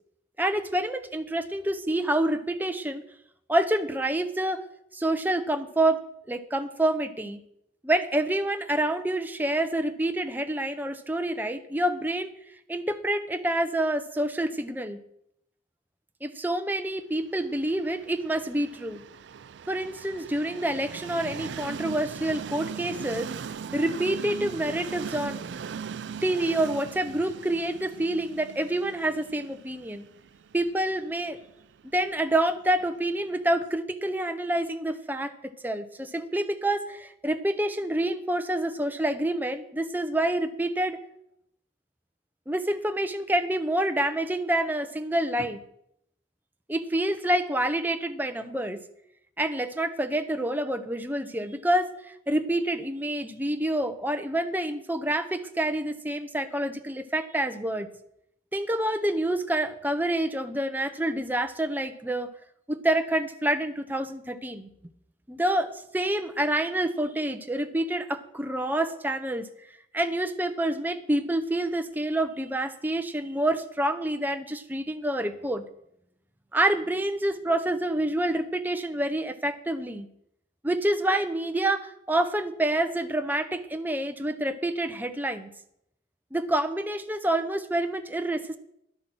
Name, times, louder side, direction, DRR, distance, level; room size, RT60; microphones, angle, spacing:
voice 1, 0.4-3.0 3.5-4.6 4.9-7.4 7.8-12.3 12.7-15.0 16.2-19.0 19.7-23.3 23.7-25.4 26.2-30.0 30.5-31.4 31.9-35.3 35.6-41.0 42.5-45.6 46.7-48.8 49.4-57.9 58.5-62.3 62.7-64.7 65.3-69.5 69.9-75.6 76.5-80.1 80.6-85.5 86.3-88.6, right 1 dB, 10° right, 8 dB, 0.7 m, -27 dB
Train, 17.5-33.3, right 6 dB, 80° right, 0.4 m, -40 dB
11.5 x 8.1 x 6.2 m, 0.76 s
head